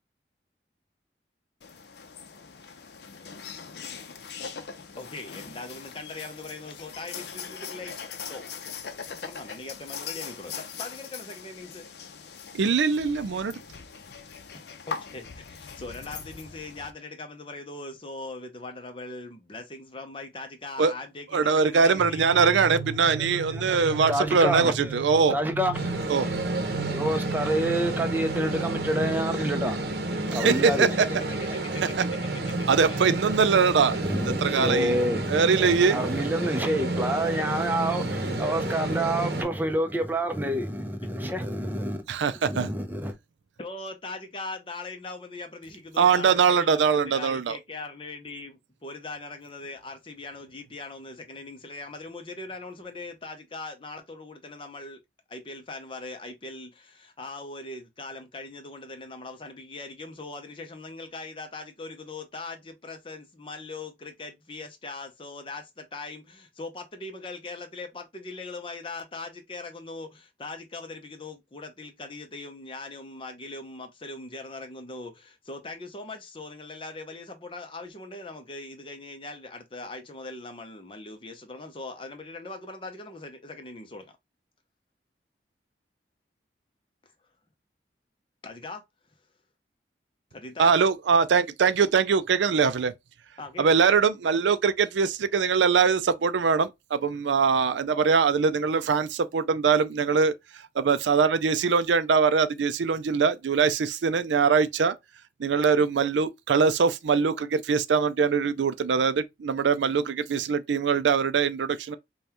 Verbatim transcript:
Okay, എന്താകുമെന്ന് കണ്ടറിയാമെന്ന് പറയുന്നു. So time is like so. നമ്മൾ ഇപ്പോ നമ്മൾ റെഡി ആയി നിൽക്കുന്നു. സാധിക്കണം സെക്കൻഡ് ഇന്നിംഗ്സ്. ഇല്ല ഇല്ല ഇല്ല മോനോട്. Okay. So രണ്ടാമത്തെ ഇന്നിംഗ്സ് ഞാൻ തന്നെ എടുക്കാമെന്ന് പറയുന്നു. So with wonderful blessings from my Tajika, I'm taking. എടാ ഒരു കാര്യം പറഞ്ഞിട്ട് ഞാൻ ഇറങ്ങാണ്. പിന്നെ ഇനി ഒന്ന് വാട്സാപ്പിൽ വരണേ കുറച്ചിട്ട്. ഓ താജിക. ഓ. ഓസ്കാർ കദിയത്തിലിട്ട് കമ്മിറ്റഡ് ഞാൻ അറിഞ്ഞില്ലട്ടാ. അതെപ്പോ ഇന്നൊന്നല്ലടാ, എത്ര കാലായി അറിയില്ല. ഞാൻ ഓസ്കാറിന്റെ ആ പ്രൊഫൈൽ നോക്കിയപ്പോഴാ അറിഞ്ഞത്. നാളെ ഉണ്ടാവുമെന്ന് ഞാൻ പ്രതീക്ഷിക്കുന്നു. വേണ്ടി പൊരുതാൻ ഇറങ്ങുന്നത് ആർ സി ബി ആണോ ജി ടി ആണോ എന്ന് സെക്കൻഡ് ഇന്നിംഗ്സിലെ അതിന് ചെറിയൊരു അനൗൺസ്മെന്റ്. താജിക്ക നാളത്തോടു കൂടി തന്നെ നമ്മൾ I P L ഫാൻമാർ I P L ആ ഒരു കാലം കഴിഞ്ഞത് കൊണ്ട് തന്നെ നമ്മൾ അവസാനിപ്പിക്കുകയായിരിക്കും. സോ അതിനുശേഷം നിങ്ങൾക്കായി ഇതാ താജിക്ക ഒരുക്കുന്നു Taj presence Mallu cricket fiesta. So that's the time. So പത്ത് ടീമുകൾ കേരളത്തിലെ പത്ത് ജില്ലകളുമായി ഇതാ താജിക്ക ഇറങ്ങുന്നു. താജിക്ക അവതരിപ്പിക്കുന്നു. കൂടത്തിൽ ഖദീജയും ഞാനും അഖിലും അഫ്സലും ചേർന്നിറങ്ങുന്നു. So thank you so much. So നിങ്ങളുടെ എല്ലാവരുടെയും വലിയ സപ്പോർട്ട് ആവശ്യമുണ്ട്. നമുക്ക് ഇത് കഴിഞ്ഞ് കഴിഞ്ഞാൽ അടുത്ത ആഴ്ച മുതൽ നമ്മൾ മല്ലു ഫിയസ്റ്റ തുടങ്ങും. സോ അതിനെപ്പറ്റി രണ്ട് വാക്ക് പറഞ്ഞ താജിക്ക നമുക്ക് സെക്കൻഡ് ഇന്നിംഗ്സ് തുടങ്ങാം. Hello, thank you thank you കേൾക്കുന്നില്ലേ ഹാഫിലെ? അപ്പൊ എല്ലാവരോടും മല്ലു ക്രിക്കറ്റ് ഫിയസ്റ്റയ്ക്ക് നിങ്ങളുടെ എല്ലാവിധ സപ്പോർട്ടും വേണം. അപ്പം എന്താ പറയാ, അതിൽ നിങ്ങളുടെ ഫാൻസ് സപ്പോർട്ട് എന്തായാലും ഞങ്ങള് സാധാരണ ജെ സി ലോഞ്ചാണ് ഉണ്ടാവാറ്. അത് ജെ സി ലോഞ്ചില്ല. ജൂലൈ സിക്സ്തിന് ഞായറാഴ്ച നിങ്ങളുടെ ഒരു Mallu colours of Mallu cricket fiesta എന്ന് പറഞ്ഞിട്ട് ഞാനൊരു ഇത് കൊടുത്തിട്ടുണ്ട്. അതായത് നമ്മുടെ മല്ലു ക്രിക്കറ്റ് ഫിയസ്റ്റിലെ ടീമുകളുടെ അവരുടെ ഇൻട്രൊഡക്ഷൻ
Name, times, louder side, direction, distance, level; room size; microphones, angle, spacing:
spider monkey chatter, 1.6-16.9, left 6 dB, 70° left, 0.6 m, -41 dB
voice 1, 5.0-8.4 9.2-11.8 14.7-22.6 31.7-31.8 32.8-33.0 33.9-34.0 34.6-34.8 37.6-37.9 43.6-55.0 55.3-84.2 88.4-88.8 90.3-90.7 93.4-93.9, left 3 dB, 30° left, 0.7 m, -40 dB
voice 2, 12.5-13.5 20.8-20.9 21.3-25.3 26.1-26.3 30.3-31.1 32.7-34.0 34.4-35.0 35.3-36.0 42.1-42.7 46.0-47.6 90.6-92.9 93.6-100.3 100.8-104.9 105.4-112.0, right 5 dB, 90° right, 0.4 m, -22 dB
sound 1, 22.0-29.9, right 5 dB, 35° right, 1.0 m, -37 dB
voice 3, 23.0-26.3 26.9-29.8 30.2-30.9 34.0-35.5 35.9-42.0 42.5-43.1, right 1 dB, 10° right, 0.6 m, -28 dB
sound 2, 25.7-39.4, right 2 dB, 60° right, 0.8 m, -30 dB
5.2 x 2.3 x 2.9 m
head